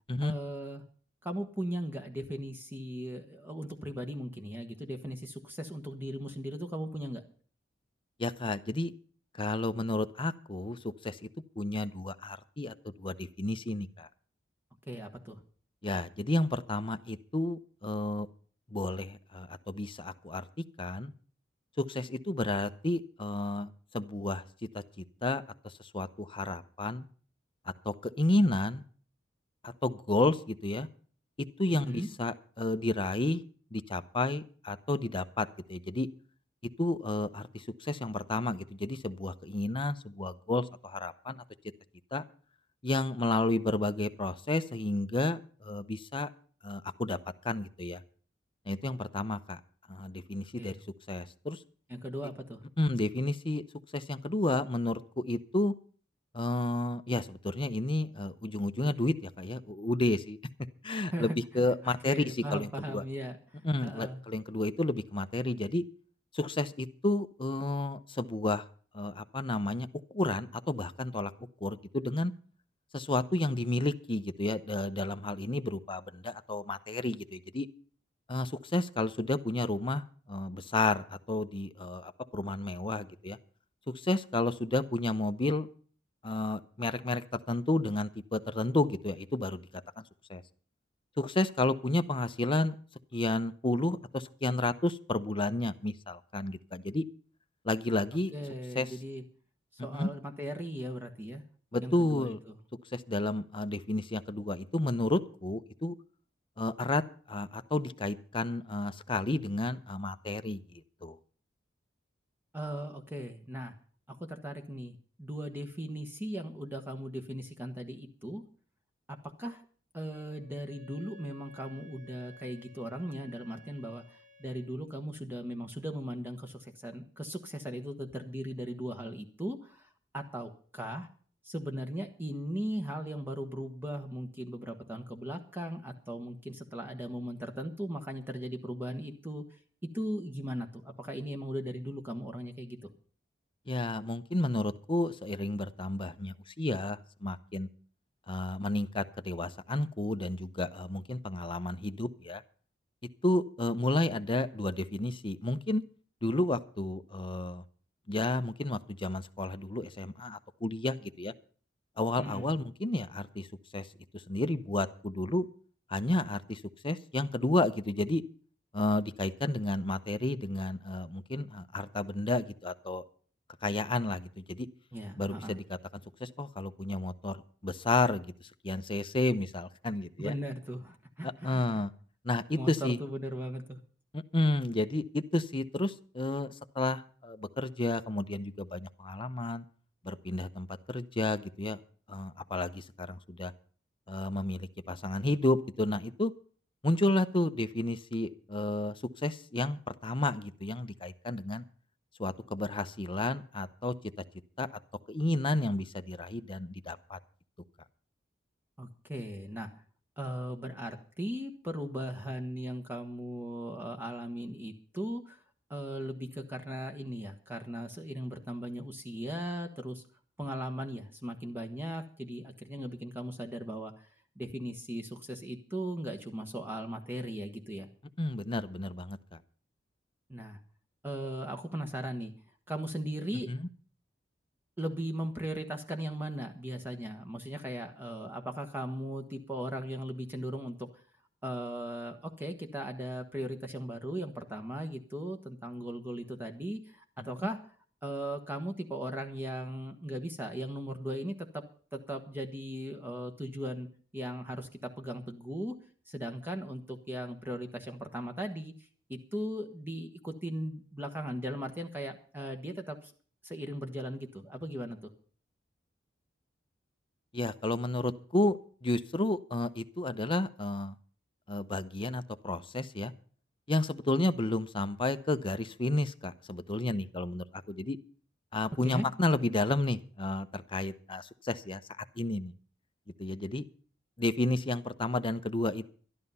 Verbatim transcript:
Mhm. Eee, kamu punya nggak definisi, eee, untuk pribadi mungkin ya gitu, definisi sukses untuk dirimu sendiri tuh kamu punya nggak? Ya Kak, jadi kalau menurut aku sukses itu punya dua arti atau dua definisi nih Kak. Oke, apa tuh? Ya, jadi yang pertama itu, eee, boleh, eee, atau bisa aku artikan, sukses itu berarti, eee, sebuah cita-cita atau sesuatu harapan, atau keinginan, atau goals gitu ya, itu yang Mhm. bisa, eee, diraih, dicapai, atau didapat gitu ya. Jadi itu, eee, arti sukses yang pertama gitu. Jadi sebuah keinginan, sebuah goals atau harapan atau cita-cita yang melalui berbagai proses sehingga, eee, bisa, eee, aku dapatkan gitu ya. Nah itu yang pertama Kak, eee, definisi dari Oke. sukses. Terus Yang kedua de apa tuh? mhm, definisi sukses yang kedua menurutku itu, eee, ya sebetulnya ini, eee, ujung-ujungnya duit ya Kak ya, U U D sih. Lebih ke Oke, materi sih kalau paham yang paham, kedua. iya. Mhm, le Heeh. kalau yang kedua itu lebih ke materi. Jadi sukses itu, eee, sebuah, eee, apa namanya, ukuran atau bahkan tolak ukur gitu dengan sesuatu yang dimiliki gitu ya, da dalam hal ini berupa benda atau materi gitu ya. Jadi, eee, sukses kalau sudah punya rumah, eee, besar atau di, eee, apa, perumahan mewah gitu ya. Sukses kalau sudah punya mobil, eee, merek-merek tertentu dengan tipe tertentu gitu ya, itu baru dikatakan sukses. Sukses kalau punya penghasilan sekian puluh atau sekian ratus per bulannya misalkan gitu Kak. Jadi lagi-lagi Oke, sukses. jadi soal Mhm. materi ya berarti ya, yang kedua Betul, itu? sukses dalam, eee, definisi yang kedua itu menurutku itu, eee, erat, eee, atau dikaitkan, eee, sekali dengan, eee, materi gitu. Eee, oke. Nah, aku tertarik nih, dua definisi yang udah kamu definisikan tadi itu, apakah, eee, dari dulu memang kamu udah kayak gitu orangnya? Dalam artian bahwa dari dulu kamu sudah memang sudah memandang kesuksesan kesuksesan itu te terdiri dari dua hal itu, ataukah sebenarnya ini hal yang baru berubah mungkin beberapa tahun ke belakang, atau mungkin setelah ada momen tertentu makanya terjadi perubahan itu? Itu gimana tuh? Apakah ini emang udah dari dulu kamu orangnya kayak gitu? Ya, mungkin menurutku seiring bertambahnya usia, semakin, eee, meningkat kedewasaanku dan juga, eee, mungkin pengalaman hidup ya, itu, eee, mulai ada dua definisi. Mungkin dulu waktu, eee, ya mungkin waktu zaman sekolah dulu S M A atau kuliah gitu ya, awal-awal Mhm. mungkin ya arti sukses itu sendiri buatku dulu hanya arti sukses yang kedua gitu. Jadi, eee, dikaitkan dengan materi, dengan, eee, mungkin, eee, harta benda gitu atau kekayaan lah gitu. Jadi Iya, baru bisa heeh. dikatakan sukses, oh kalau punya motor besar gitu, sekian cc misalkan gitu ya. Bener tuh. Heeh. Nah itu Motor sih. tuh bener banget tuh. Mhm, jadi itu sih terus, eee, setelah, eee, bekerja kemudian juga banyak pengalaman, berpindah tempat kerja gitu ya, eee, apalagi sekarang sudah, eee, memiliki pasangan hidup gitu. Nah itu muncullah tuh definisi, eee, sukses yang pertama gitu yang dikaitkan dengan suatu keberhasilan atau cita-cita atau keinginan yang bisa diraih dan didapat gitu, Kak. Oke. Nah, eee, berarti perubahan yang kamu, eee, alamin itu, eee, lebih ke karena ini ya, karena seiring bertambahnya usia, terus pengalaman ya semakin banyak, jadi akhirnya ngebikin kamu sadar bahwa definisi sukses itu nggak cuma soal materi ya, gitu ya? Mhm, benar benar banget, Kak. Nah, eee, aku penasaran nih, kamu sendiri Mhm. lebih memprioritaskan yang mana biasanya? Maksudnya kayak, eee, apakah kamu tipe orang yang lebih cenderung untuk, eee, oke kita ada prioritas yang baru, yang pertama gitu tentang goal-goal itu tadi, Mhm. ataukah, eee, kamu tipe orang yang nggak bisa, yang nomor dua ini tetap tetap jadi, eee, tujuan yang harus kita pegang teguh, sedangkan untuk yang prioritas yang pertama tadi, itu diikutin belakangan? Dalam artian kayak, eee, dia tetap seiring berjalan gitu, apa gimana tuh? Ya, kalau menurutku justru, eee, itu adalah, eee eee, bagian atau proses ya, yang sebetulnya belum sampai ke garis finish, Kak, sebetulnya nih kalau menurut aku. Jadi, eee, punya Oke. makna lebih dalam nih, eee, terkait, eee, sukses ya saat ini nih, gitu ya. Jadi definisi yang pertama dan kedua itu.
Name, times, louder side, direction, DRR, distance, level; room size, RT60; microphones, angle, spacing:
voice 1, 0.2-0.8 1.2-7.2 14.9-15.4 31.7-32.1 50.6-50.8 51.9-52.7 61.1-61.4 61.8-63.4 63.8-64.2 98.3-99.2 99.8-101.4 101.8-102.5 112.5-113.7 114.1-118.4 119.1-119.6 119.9-129.9 130.1-131.1 131.4-139.4 139.9-142.8 162.2-162.5 174.9-175.6 180.2-181.6 182.6-183.8 208.8-209.7 210.2-215.4 215.7-220.0 220.4-224.1 224.4-227.9 230.3-230.6 231.0-232.3 232.7-233.5 234.8-240.9 241.4-247.6 248.0-251.6 251.9-253.9 254.1-255.7 256.1-258.7 259.1-263.1 263.4-265.1 278.8-279.1, equal, 10° right, 6 dB, 1.2 m, -38 dB
voice 2, 8.2-8.9 9.4-11.2 11.6-14.1 15.8-18.3 18.7-20.4 20.8-21.1 21.8-24.4 24.7-27.0 27.8-28.8 29.6-30.9 31.6-33.4 33.7-36.1 36.8-41.4 42.1-42.2 42.8-46.3 46.6-47.2 47.4-48.0 48.7-49.6 49.9-50.7 51.1-51.6 52.8-53.6 53.9-55.7 56.3-60.4 60.8-63.0 63.6-65.8 66.3-68.7 68.9-71.3 71.6-72.3 72.9-77.7 78.3-83.4 83.9-85.7 86.2-90.0 90.3-90.4 91.2-92.7 93.1-97.0 97.6-98.3 98.7-98.9 99.9-100.1 101.7-102.4 102.9-106.0 106.6-111.2 143.7-147.7 148.3-152.4 153.2-155.8 156.2-157.6 158.1-161.3 162.0-163.5 163.7-163.9 164.1-165.5 165.9-168.2 168.7-173.0 173.6-174.7 175.2-175.6 176.2-177.4 177.6-178.3 178.6-180.3 181.2-181.9 182.2-183.0 184.1-189.6 190.0-191.8 192.1-193.5 194.1-196.3 196.8-199.0 199.2-201.6 202.2-203.9 204.6-204.8 205.1-207.2 228.2-229.4 233.5-233.7 267.3-271.0 271.5-273.1 273.7-278.0 278.5-282.5 283.2-283.6 284.2-285.9, left 2 dB, 30° left, 11 dB, 0.7 m, -31 dB
Wind instrument woodwind instrument, 120.1-124.8, left 1 dB, 50° right, 2.9 m, -55 dB
12.0 x 11.5 x 5.5 m, 0.43 s
head